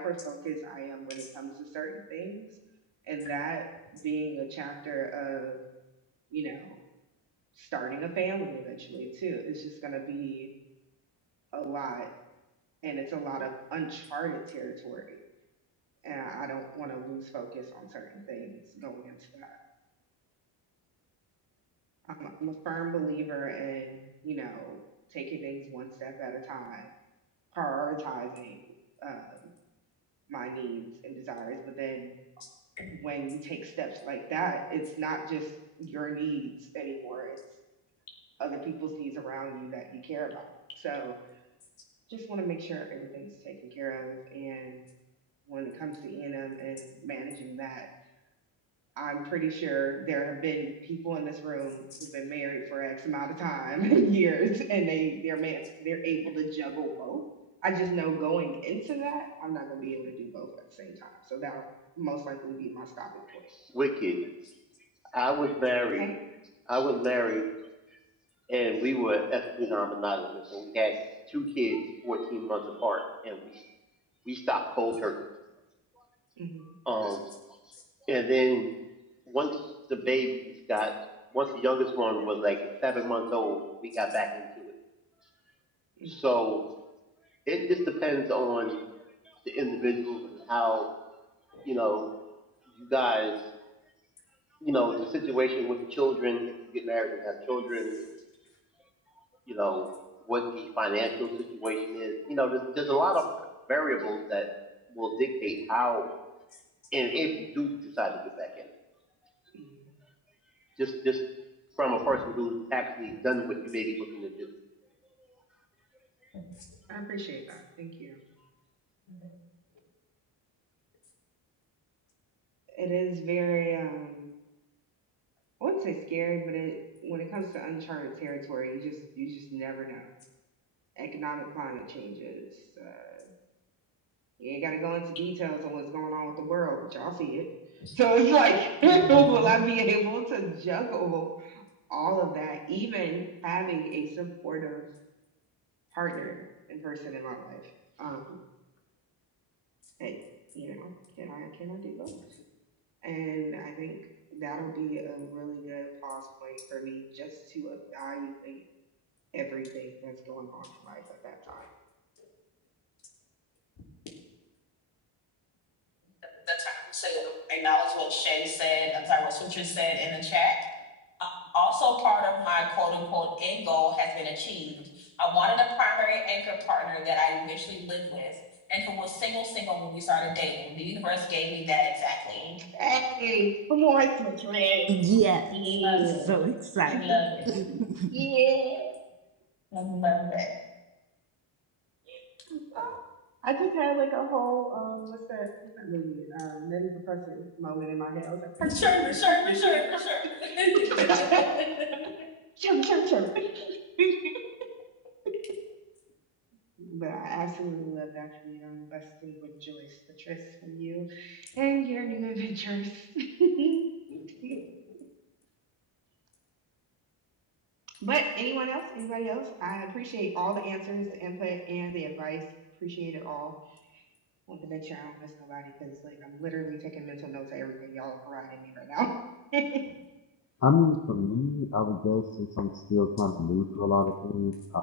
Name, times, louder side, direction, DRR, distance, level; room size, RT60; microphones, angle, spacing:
voice 1, 0.0-2.5 3.1-3.7 4.0-5.6 6.3-6.8 7.6-10.5 11.5-12.1 12.8-15.2 16.0-19.6 22.2-24.8 25.1-26.9 27.5-28.6 29.0-29.4 30.3-32.1 33.0-35.5 35.8-37.4 38.4-40.5 40.8-41.2 42.1-44.8 45.5-47.9 49.0-57.2 57.6-60.5 60.8-61.6 62.0-63.5 66.0-66.2 76.4-76.7 86.0-86.2 109.5-109.9 116.9-118.2 122.7-124.3 125.6-130.1 131.0-132.5 132.8-133.2 134.4-137.5 138.0-141.6 141.9-144.8 145.9-147.6 148.0-148.4 150.0-150.2 150.5-150.9 151.2-152.2 153.0-154.0 154.3-158.6 159.3-161.6 182.6-184.9 185.5-186.3 186.9-187.2 188.1-189.0 192.1-192.2 192.5-193.0 193.4-200.1 200.4-201.6 202.6-204.7 205.2-205.3 206.8-213.9 214.4-214.6 218.0-222.4 222.8-223.5 224.5-229.1 229.5-229.8, right 5 dB, 60° right, 3 dB, 2.3 m, -31 dB
voice 2, 63.7-64.2 65.1-66.1 66.7-67.5 68.5-71.0 71.3-73.7 74.3-75.2 76.9-77.2 78.1-78.7 79.3-79.6 79.9-80.9 81.3-84.7 86.1-86.6 87.5-88.8 89.5-90.9 91.6-92.1 92.8-93.4 94.6-98.1 99.5-99.9 100.3-103.3 103.7-104.5 104.9-106.1 106.9-108.7 110.8-111.2 111.8-114.5, equal, ahead, 1 dB, 2.6 m, -29 dB
voice 3, 139.1-139.5 166.5-170.5 171.2-178.3 178.7-182.6 185.5-186.3 186.8-187.5 189.7-190.5 198.6-200.7 201.5-201.6 212.1-212.2 214.1-214.2 214.5-214.7, left 4 dB, 65° left, 0 dB, 3.4 m, -28 dB
voice 4, 184.9-185.5 186.0-187.1 187.5-188.3, right 7 dB, 40° right, 8 dB, 1.0 m, -27 dB
voice 5, 230.6-234.8, left 6 dB, 30° left, 6 dB, 0.9 m, -26 dB
14.5 x 8.6 x 5.9 m, 1.0 s
cardioid pair, 80°, 48 cm